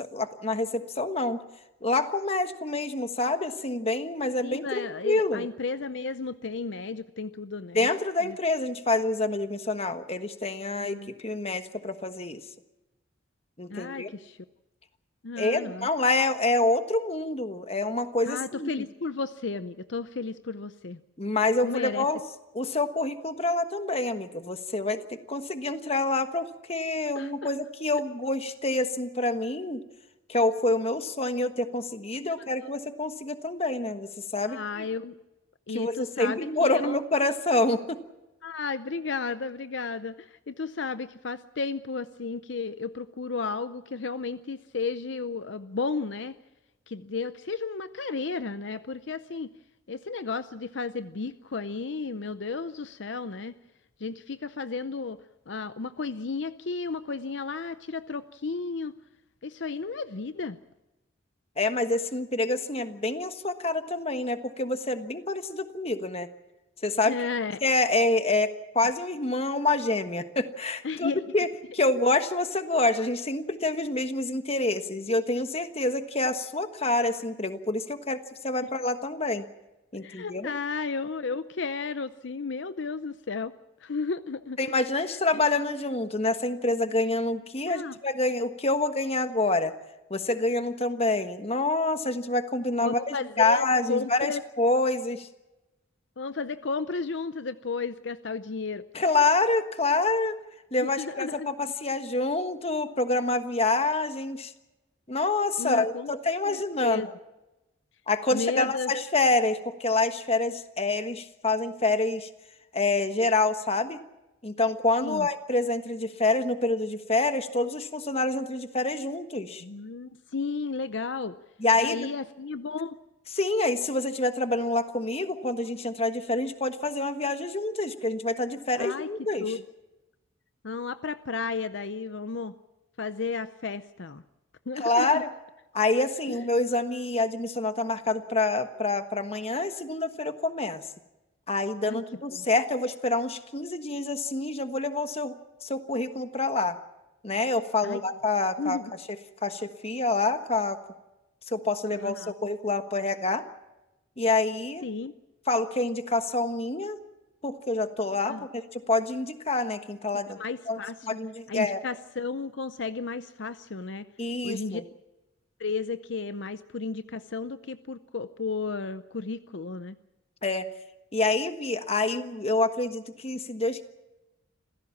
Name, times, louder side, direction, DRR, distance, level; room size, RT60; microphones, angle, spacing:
voice 1, 0.0-1.4 1.8-5.4 7.7-12.4 13.6-14.1 15.4-18.7 21.2-22.2 22.5-29.8 30.3-34.8 35.7-38.0 61.6-66.3 66.8-67.2 67.6-71.5 71.7-79.4 79.9-80.5 84.6-89.7 90.1-94.3 94.6-95.3 98.9-100.4 100.7-104.5 105.1-107.1 108.1-112.3 112.7-114.0 114.4-119.6 121.6-122.1 123.3-129.4 134.8-135.3 135.7-140.8 141.5-146.8 147.2-148.8 149.4-150.8 151.5-153.4 154.2-154.8 155.5-157.0 157.4-160.4 160.7-161.8 164.2-164.8 170.4-170.6 171.1-173.8, left 2 dB, 30° left, 9 dB, 1.3 m, -27 dB
voice 2, 4.4-7.9 8.2-8.4 10.8-11.1 13.7-14.4 15.2-15.9 18.2-21.0 21.6-22.1 27.1-27.5 34.5-35.2 35.7-37.0 38.4-46.3 46.9-49.5 49.9-53.5 54.0-55.2 55.5-58.9 59.4-60.6 67.1-67.6 70.8-71.2 79.9-83.5 83.8-84.6 85.3-85.4 87.6-88.0 92.8-94.4 96.2-98.8 100.8-101.7 105.6-106.1 106.4-107.1 108.3-108.9 115.0-115.3 119.6-121.3 121.8-123.0 128.8-129.1 129.4-129.6 130.6-132.5 133.0-134.2 134.7-135.2 136.3-136.4 141.8-142.0 142.3-142.5 147.8-148.0 148.6-148.9 151.9-152.3 154.8-155.1 158.3-158.5 160.4-161.1 161.5-164.0 164.4-164.8 165.6-170.0, left 4 dB, 65° left, 12 dB, 0.6 m, -33 dB
27.0 x 16.0 x 7.2 m, 1.0 s
head